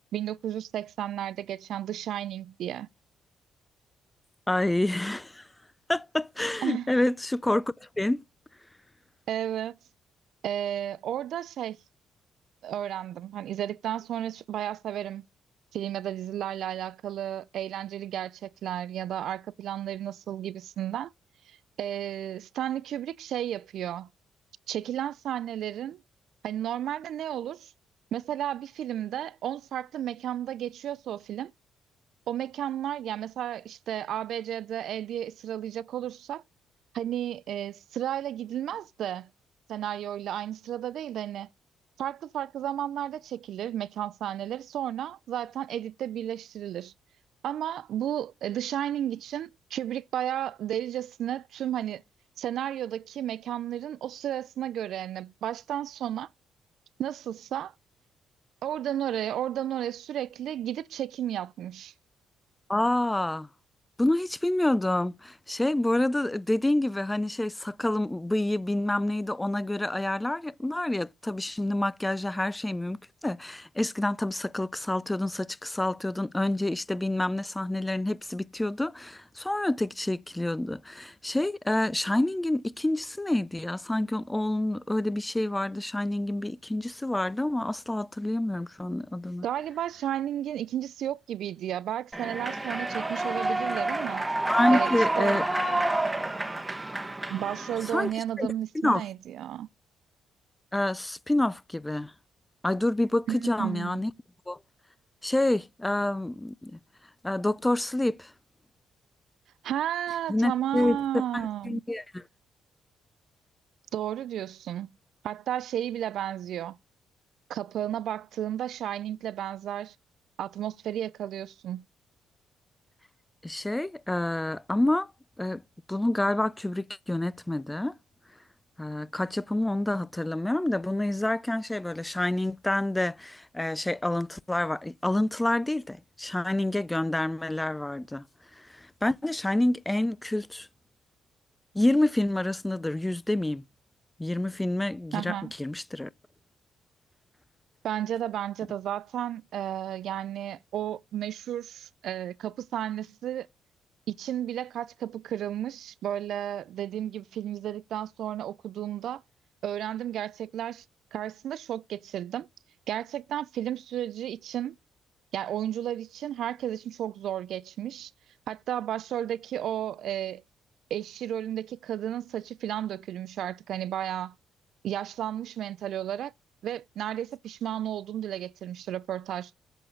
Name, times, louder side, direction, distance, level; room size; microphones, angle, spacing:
voice 1, 0.1-2.9 6.6-6.9 9.3-9.8 10.4-11.8 12.6-15.2 15.7-21.1 21.5-24.1 24.7-26.0 26.4-27.7 28.1-31.5 32.3-36.4 36.9-39.3 39.7-41.5 42.0-46.9 47.4-52.0 52.4-56.3 57.0-57.7 58.6-61.9 89.4-94.3 94.7-95.4 97.3-99.7 103.3-104.0 109.6-111.8 113.9-114.9 115.2-116.8 117.5-119.9 120.4-121.9 145.1-145.5 147.8-153.5 154.1-159.2 159.6-160.8 161.1-162.5 162.9-164.7 165.3-168.1 168.5-170.4 170.9-174.4 174.8-176.3 176.6-179.6, right 11 dB, 75° right, 0.4 m, -33 dB
voice 2, 4.5-5.4 5.9-8.2 62.7-63.5 64.0-89.4 94.5-95.4 97.9-99.0 100.7-102.1 102.6-104.1 104.5-104.6 105.2-106.8 107.2-108.3 110.3-112.2 123.4-125.1 125.4-125.6 125.9-127.9 128.8-138.2 138.6-140.7 141.7-143.6 144.2-145.3 145.6-146.1, left 1 dB, 10° left, 0.4 m, -28 dB
Human voice / Clapping / Cheering, 92.1-98.1, right 2 dB, 15° right, 1.0 m, -29 dB
7.9 x 4.0 x 4.6 m
cardioid pair, 90°, 0 cm